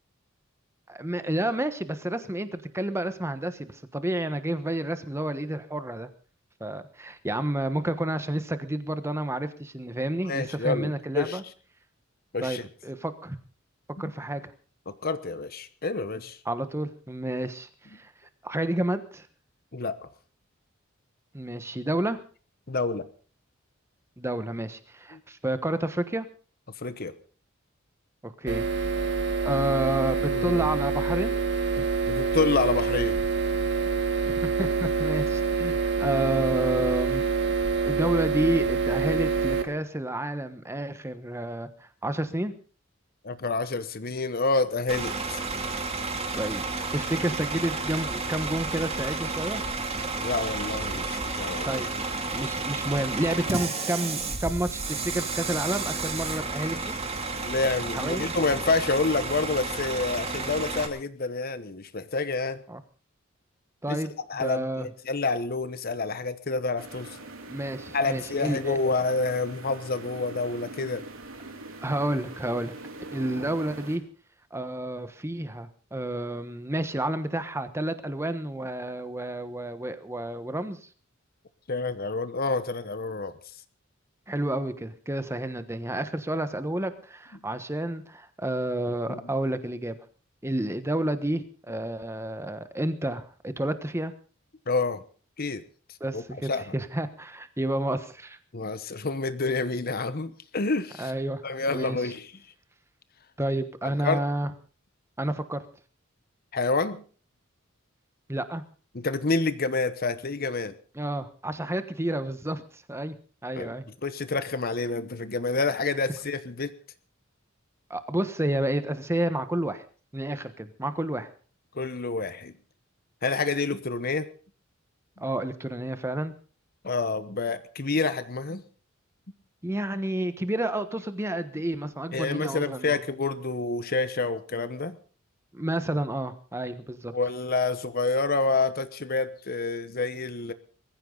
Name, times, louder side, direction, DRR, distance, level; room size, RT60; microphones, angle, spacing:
voice 1, 0.9-6.1 6.6-11.4 12.4-13.4 14.0-14.5 16.4-18.1 18.4-19.3 21.3-22.2 24.2-26.3 28.2-28.6 29.4-31.3 34.2-37.2 37.8-41.7 42.0-42.5 46.4-46.6 46.9-49.6 51.7-51.9 52.3-56.9 57.9-58.3 60.4-60.5 62.7-62.8 63.8-64.1 64.4-64.9 67.5-68.8 71.8-72.7 73.1-74.0 74.5-80.8 84.3-90.0 90.4-94.1 96.0-98.4 101.0-101.4 101.7-102.0 103.4-104.5 105.2-105.6 108.3-108.6 110.9-113.1 113.4-113.8 117.9-119.8 120.1-121.3 125.2-126.3 129.6-133.0 135.5-137.1, right 1 dB, 15° right, 11 dB, 1.2 m, -30 dB
voice 2, 10.2-11.4 12.3-12.6 15.0-16.4 19.7-20.1 22.7-23.1 25.1-25.2 26.8-27.1 30.3-30.7 31.8-33.2 43.2-45.4 50.2-51.9 57.4-62.6 63.9-64.0 64.3-67.2 67.9-71.0 81.7-83.4 89.1-89.2 94.7-95.0 95.4-95.6 96.1-96.2 96.5-96.6 98.5-101.1 101.4-102.3 103.8-104.2 106.5-107.0 108.9-110.7 113.5-113.7 114.0-116.7 121.7-122.5 123.2-124.3 126.8-128.6 129.7-129.8 132.1-135.0 137.1-140.5, left 3 dB, 45° left, 13 dB, 1.0 m, -28 dB
Electric Humming Sound, 28.5-39.6, right 5 dB, 60° right, 2.2 m, -26 dB
Bus / Idling, 44.9-60.9, right 3 dB, 30° right, 2.5 m, -31 dB
sound 1, 66.8-74.0, right 2 dB, 85° right, 3.4 m, -43 dB
21.5 x 14.5 x 3.9 m, 0.40 s
head